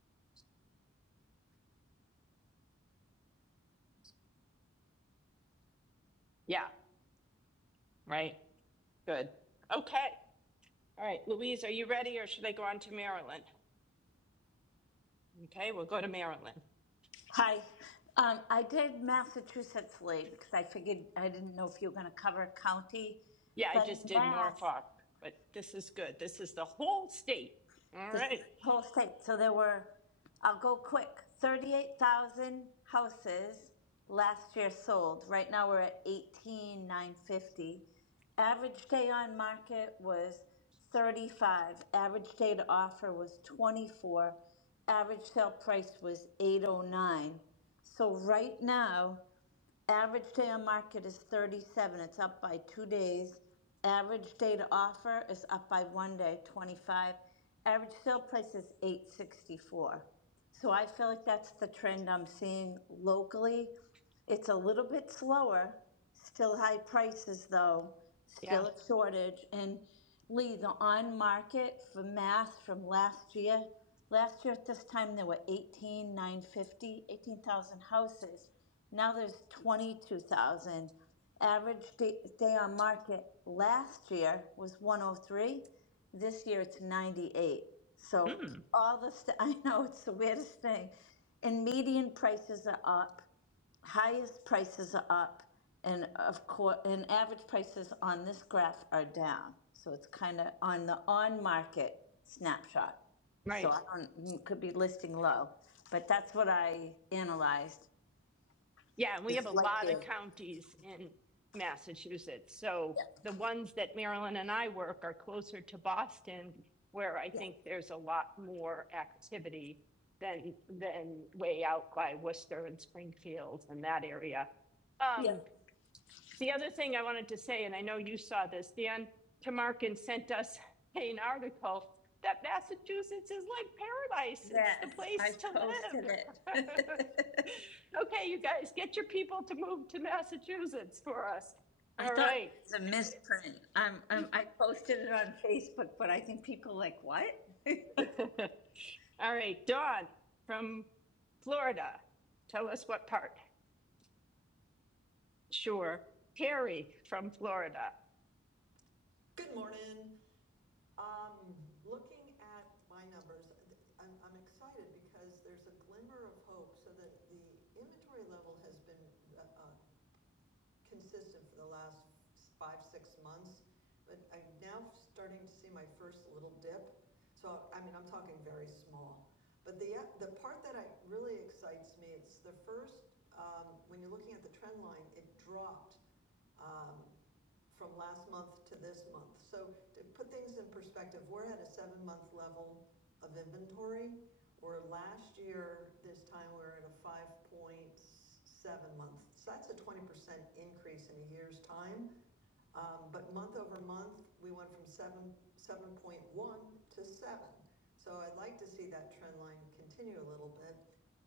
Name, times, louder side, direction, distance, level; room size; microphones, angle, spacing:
voice 1, 9.7-10.1 11.0-13.4 15.4-16.5 23.6-24.8 25.2-27.5 27.9-28.4 68.4-68.7 88.3-88.6 103.5-103.7 109.0-111.1 111.5-112.9 113.2-116.5 116.9-119.1 119.3-119.7 120.2-124.5 125.0-125.4 126.4-129.1 129.4-131.8 132.2-134.6 135.0-136.1 136.5-137.0 137.5-141.5 142.0-142.5 143.0-143.2 144.2-144.3 148.0-148.5 148.8-150.1 150.5-150.8 151.5-152.0 152.5-153.4 155.5-156.0 156.4-157.9, right 1 dB, 5° right, 0.4 m, -39 dB
voice 2, 17.3-23.1 23.7-24.5 28.1-28.2 28.6-29.8 30.4-31.1 31.4-33.6 34.1-37.8 38.4-40.3 40.9-44.3 44.9-47.4 48.0-49.2 49.9-53.3 53.8-57.2 57.6-60.0 60.6-63.7 64.3-65.8 66.4-67.9 68.3-69.8 70.3-73.7 74.1-78.4 78.9-80.9 81.4-85.6 86.1-87.6 88.0-88.4 88.7-90.9 91.4-93.1 93.8-95.4 95.8-99.5 99.9-101.9 102.3-103.0 103.6-105.5 105.9-107.7 109.5-110.0 113.0-113.1 117.3-117.4 125.2-125.3 126.1-126.4 134.5-136.2 136.5-137.5 142.0-142.3 142.7-147.4 147.7-147.8, left 5 dB, 65° left, 0.6 m, -34 dB
voice 3, 159.4-160.2 161.0-169.8 170.8-172.0 172.4-173.6 174.1-176.8 177.4-179.2 179.6-183.0 183.3-185.8 186.6-187.1 187.7-192.8 193.2-194.2 194.6-202.1 202.7-207.6 208.0-211.0, right 2 dB, 60° right, 3.7 m, -51 dB
13.0 x 9.3 x 7.2 m
head